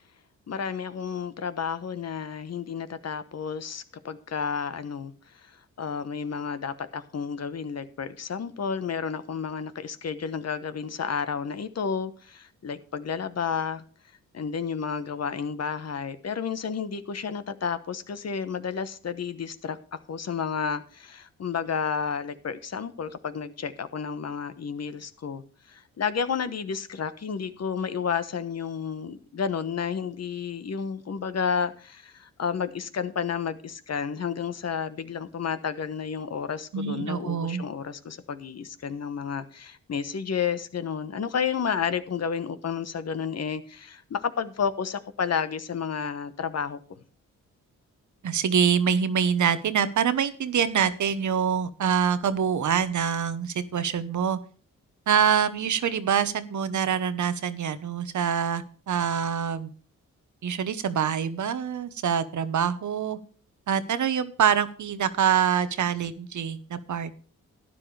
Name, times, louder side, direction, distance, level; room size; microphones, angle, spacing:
voice 1, 0.5-5.1 5.4-13.8 14.3-19.8 20.1-25.4 25.7-46.8, left 6 dB, 50° left, 1.2 m, -31 dB
voice 2, 36.7-37.6 48.2-54.4 55.1-59.7 60.4-63.2 63.7-67.1, right 7 dB, 65° right, 1.1 m, -25 dB
12.0 x 10.5 x 3.3 m
cardioid pair, 75°, 32 cm